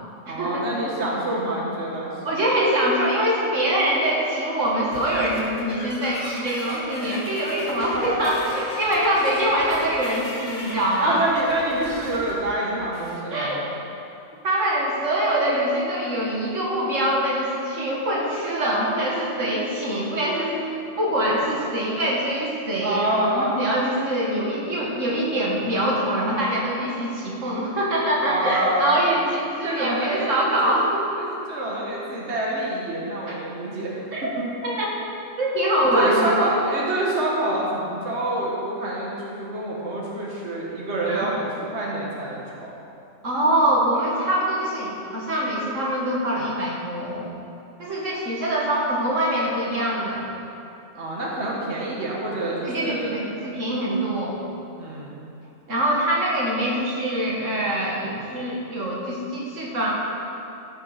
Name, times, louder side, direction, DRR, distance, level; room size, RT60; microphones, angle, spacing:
voice 1, 0.3-2.2 8.0-8.2 11.0-13.8 22.8-23.5 28.3-29.0 29.6-30.3 30.6-30.7 31.2-34.1 34.4-34.5 35.9-41.4 41.7-42.7 50.9-53.1 54.8-55.2, right 1 dB, 60° right, -4 dB, 1.9 m, -26 dB
voice 2, 2.2-11.2 13.3-13.6 14.4-20.7 21.0-31.1 33.3-33.4 34.1-34.3 34.6-34.9 35.4-36.5 41.1-41.3 43.2-47.3 47.8-50.3 52.6-54.4 55.7-59.9, right 1 dB, 80° right, -4 dB, 2.1 m, -24 dB
sound 1, 4.9-13.2, left 1 dB, 70° left, 2.0 m, -37 dB
14.5 x 6.4 x 5.8 m, 2.7 s
omnidirectional pair, 1.3 m